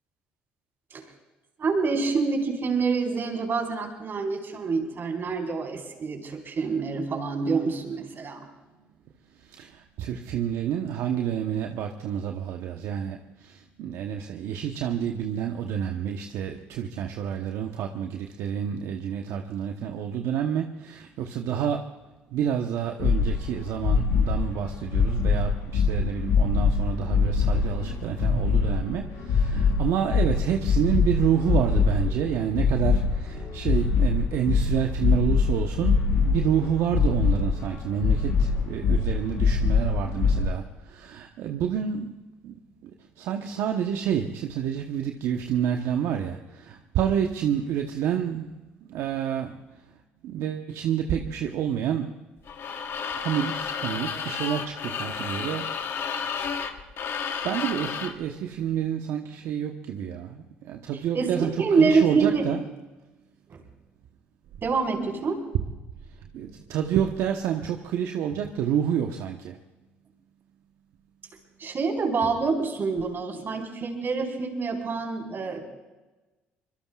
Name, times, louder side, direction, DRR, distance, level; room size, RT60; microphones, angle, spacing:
voice 1, 1.6-8.4 61.1-62.4 63.5-63.6 64.6-65.5 71.6-75.7, right 4 dB, 45° right, 2 dB, 4.5 m, -26 dB
voice 2, 9.5-21.8 22.3-42.1 42.4-42.6 43.2-48.5 48.9-49.5 50.2-52.1 53.2-55.7 57.4-62.6 65.5-65.6 66.3-69.6, right 9 dB, 70° right, 4 dB, 1.1 m, -29 dB
sound 1, 23.0-40.4, left 5 dB, 80° left, 6.3 m, -24 dB
sound 2, 52.5-58.2, left 6 dB, 55° left, 1.6 m, -32 dB
25.0 x 22.5 x 2.4 m, 1.1 s
supercardioid pair, 65°, 5 cm